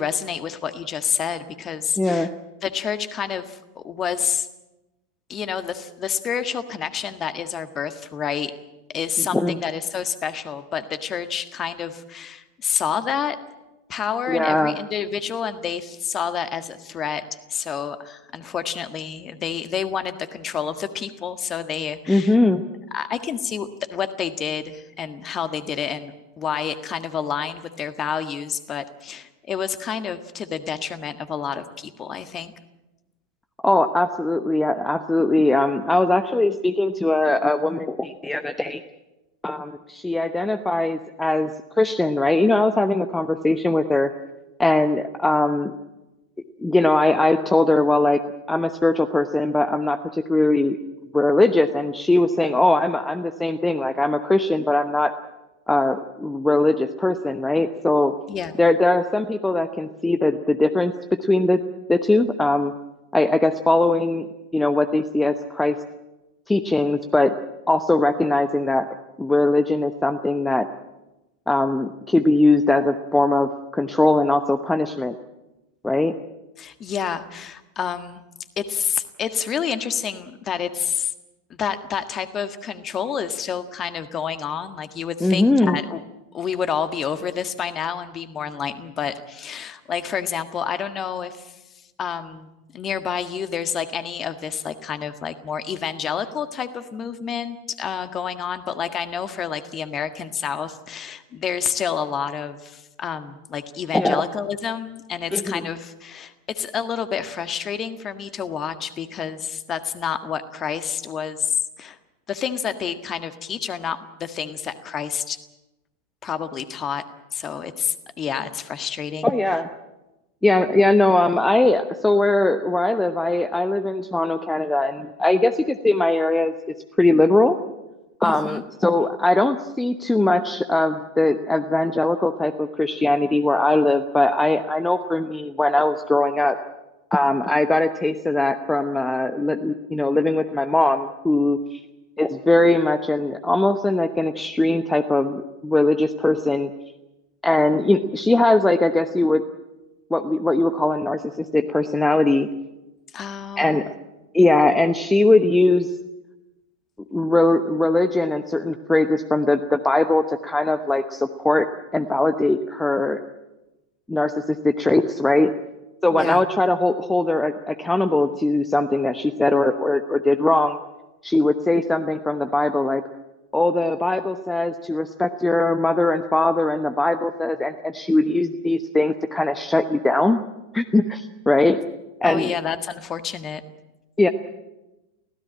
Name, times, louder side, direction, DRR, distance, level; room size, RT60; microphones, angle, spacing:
voice 1, 0.0-2.3 2.6-4.5 5.3-8.5 8.9-13.4 13.9-17.2 17.5-22.4 22.9-32.5 58.3-58.6 76.6-78.2 78.6-81.1 81.5-86.0 86.3-91.6 92.0-112.0 112.3-115.4 116.2-117.0 117.3-119.3 128.2-128.6 153.1-153.9 166.1-166.4 182.2-183.6, left 7 dB, 25° left, 10 dB, 1.7 m, -28 dB
voice 2, 2.0-2.3 9.3-9.6 14.3-14.8 22.1-22.6 33.6-38.8 39.4-41.5 41.8-44.1 44.6-45.7 46.6-48.2 48.5-50.8 51.1-55.1 55.7-58.1 58.6-60.9 61.2-61.6 61.9-62.7 63.1-64.3 64.5-65.8 66.5-67.3 67.7-68.9 69.2-70.7 71.5-75.1 75.8-76.1 85.2-85.8 103.9-104.2 105.3-105.6 119.2-119.7 120.4-127.6 128.2-136.6 137.1-141.8 142.2-146.7 147.4-149.4 150.1-152.5 153.6-153.9 154.3-155.9 157.1-163.2 164.1-165.5 166.0-170.8 171.2-173.0 173.5-180.4 180.7-181.8 182.2-182.5 184.2-184.3, left 2 dB, 5° left, 10 dB, 1.0 m, -20 dB
24.5 x 16.5 x 8.8 m, 1.0 s
figure-of-eight pair, 90°, 0 cm